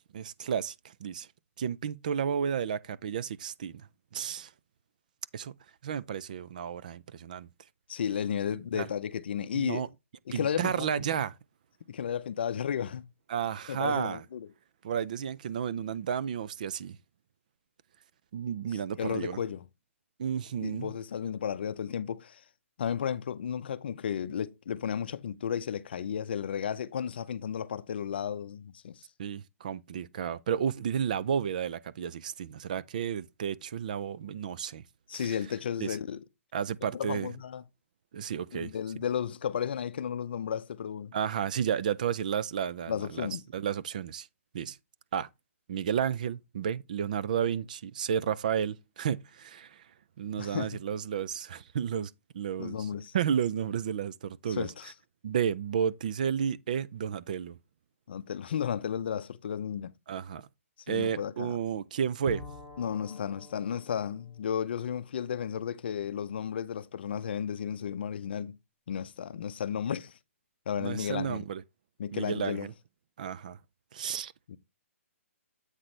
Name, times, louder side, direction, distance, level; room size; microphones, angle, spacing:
voice 1, 0.1-1.3 1.6-3.9 4.1-4.5 5.3-5.6 5.8-7.5 8.7-8.9 9.5-9.9 10.3-11.4 13.3-14.2 14.8-17.0 18.3-19.4 20.2-20.9 29.2-34.8 35.1-35.2 35.8-36.0 36.5-37.3 38.1-38.7 41.1-44.3 44.5-44.8 45.1-45.3 45.7-49.8 50.2-52.9 53.1-54.7 55.2-57.6 60.1-60.5 60.9-62.4 70.8-71.6 72.1-72.7 73.2-73.6 73.9-74.3, right 8 dB, 35° right, 0.4 m, -32 dB
voice 2, 7.9-9.9 10.3-11.0 11.9-13.0 13.7-14.5 19.0-19.6 20.6-22.4 22.8-29.0 35.1-36.2 36.8-37.6 38.5-41.1 42.9-43.4 50.4-50.8 52.6-53.1 54.5-54.9 58.1-59.9 60.9-61.6 62.8-68.6 68.9-70.1 70.7-71.4 72.0-72.7 74.5-74.6, left 8 dB, 45° left, 0.6 m, -33 dB
Bowed string instrument, 62.3-66.0, left 1 dB, 10° right, 1.6 m, -47 dB
8.1 x 5.8 x 3.2 m
hypercardioid pair, 170°, 8 cm